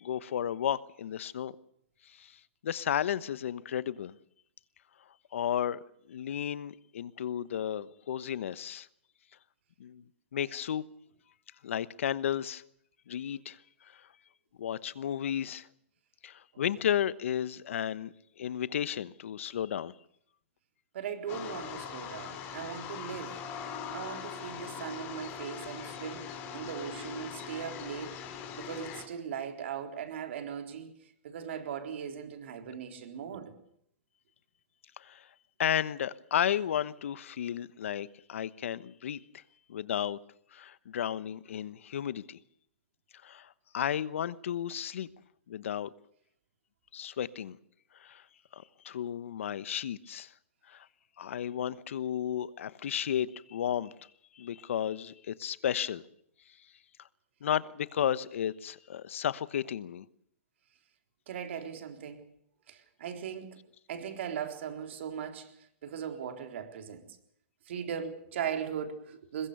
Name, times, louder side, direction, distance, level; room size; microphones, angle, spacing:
voice 1, 0.0-1.5 2.1-2.4 2.6-4.2 5.3-5.8 6.1-8.9 9.8-10.0 10.3-10.8 11.6-12.6 13.1-14.1 14.6-15.7 16.2-19.9 35.0-35.3 35.6-39.4 39.7-40.2 40.5-42.4 43.2-45.1 45.5-45.9 46.9-47.6 47.9-48.2 48.5-50.3 50.7-50.9 51.2-53.9 54.3-56.0 57.4-60.1, left 9 dB, 75° left, 1.1 m, -33 dB
voice 2, 20.9-23.4 23.9-28.2 28.6-33.5 61.3-62.2 62.7-63.6 63.9-67.1 67.7-69.5, right 8 dB, 65° right, 4.0 m, -39 dB
sound 1, 21.3-29.1, left 7 dB, 30° left, 4.3 m, -41 dB
21.5 x 21.5 x 6.9 m
hypercardioid pair, 150°, 7 cm